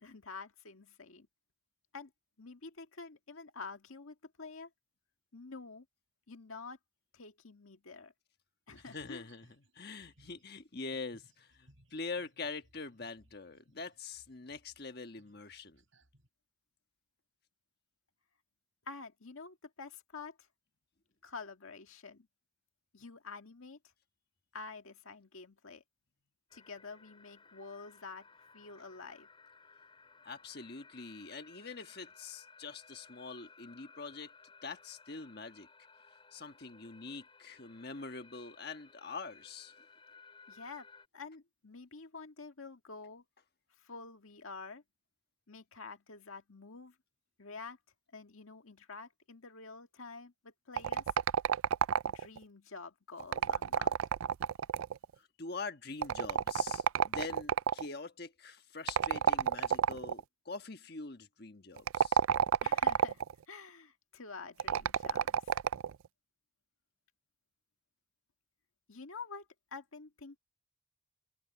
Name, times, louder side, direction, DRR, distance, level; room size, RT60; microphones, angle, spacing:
voice 1, 0.0-1.3 1.9-2.1 2.4-4.7 5.3-5.9 6.3-6.8 7.1-8.1 8.7-9.3 18.9-20.5 21.2-22.3 22.9-23.8 24.5-25.8 26.5-28.3 28.5-29.3 40.5-40.9 41.1-43.2 43.8-44.8 45.5-47.0 47.4-47.8 48.1-51.0 52.1-54.0 62.6-65.5 68.9-69.5 69.7-70.4, left 4 dB, 90° left, 1.9 m, -48 dB
sound 1, 8.7-16.3, right 1 dB, 70° right, 7.2 m, -68 dB
voice 2, 8.8-15.8 30.2-34.3 34.6-35.7 36.3-39.9 55.2-62.2, left 4 dB, 50° left, 1.4 m, -44 dB
sound 2, 26.5-41.1, left 4 dB, 25° left, 5.5 m, -59 dB
sound 3, 50.8-52.4 53.2-55.0 56.0-57.8 58.9-60.2 61.8-63.3 64.6-65.9, right 8 dB, 90° right, 0.4 m, -30 dB
open air
head